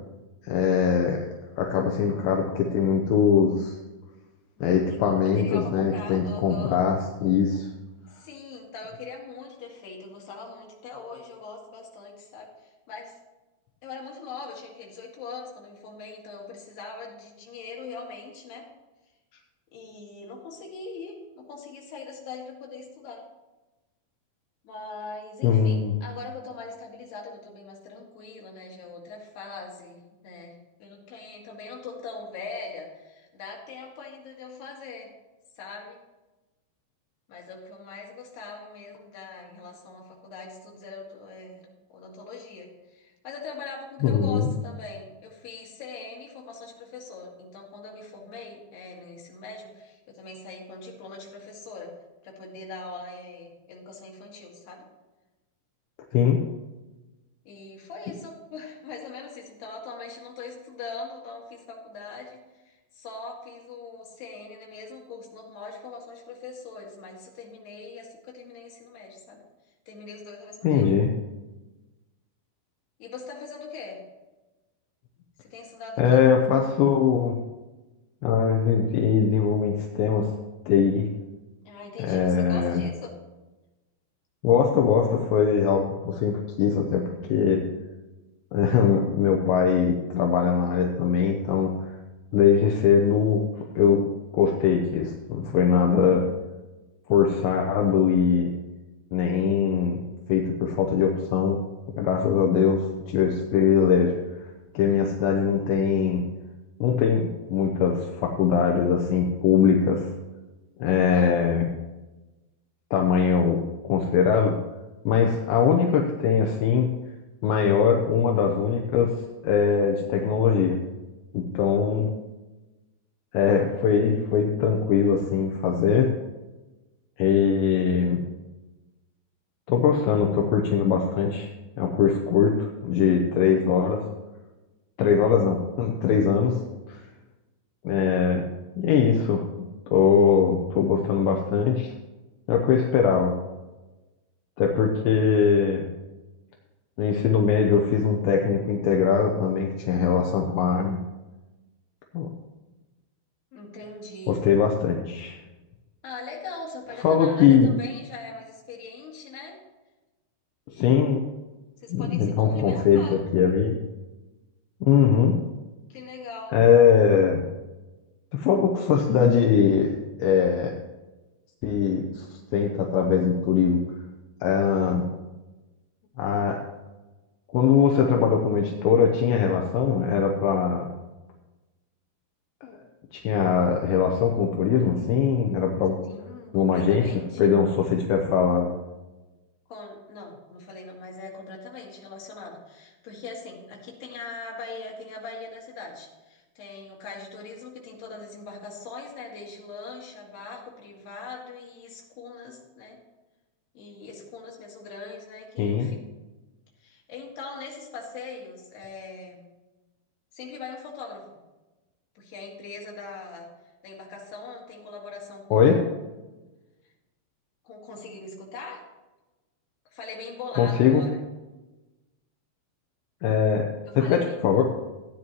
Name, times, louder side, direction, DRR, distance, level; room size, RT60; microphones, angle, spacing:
voice 1, 0.4-1.2 1.6-3.8 4.6-7.7 25.4-26.0 44.0-44.5 56.1-56.4 70.6-71.1 76.0-77.4 78.2-80.3 80.7-81.1 82.0-82.8 84.4-87.0 87.3-87.6 88.5-91.7 92.3-93.5 93.8-94.0 94.3-96.3 97.1-98.5 99.1-100.0 100.3-101.6 101.9-104.1 104.7-106.2 106.8-110.1 110.8-111.7 112.9-113.6 113.9-114.6 115.1-116.9 117.4-119.1 119.4-120.8 121.3-122.1 123.3-126.1 127.2-128.2 129.7-131.5 131.8-132.5 132.8-134.0 135.0-136.6 136.9-137.0 137.8-138.4 138.8-139.7 139.9-141.9 142.5-143.3 144.6-145.8 147.0-151.0 152.1-152.3 154.3-155.4 157.0-157.7 160.8-161.2 161.9-163.8 164.8-165.4 166.5-167.4 168.3-170.7 171.6-172.3 172.5-173.8 174.4-175.0 176.2-176.6 177.5-180.9 182.6-182.8 183.1-186.0 186.5-187.0 187.4-188.7 205.6-205.9 215.5-215.8 220.6-221.0 223.2-223.7 224.0-224.6, left 7 dB, 85° left, 1 dB, 3.1 m, -21 dB
voice 2, 4.6-6.8 8.2-13.2 13.8-18.7 19.7-23.3 24.6-35.1 35.6-36.0 37.3-51.9 52.2-54.9 57.5-69.4 69.9-70.9 73.0-74.0 75.4-76.2 81.7-83.2 104.9-105.1 110.8-111.4 153.5-154.4 156.0-159.6 161.8-163.2 165.9-166.6 186.1-187.5 189.7-203.0 203.8-206.0 206.8-209.5 210.3-211.4 212.2-213.5 213.8-216.0 217.6-218.8 219.9-221.1 223.9-224.6, left 4 dB, 70° left, -1 dB, 3.9 m, -41 dB
15.0 x 9.9 x 3.1 m, 1.1 s
omnidirectional pair, 5.1 m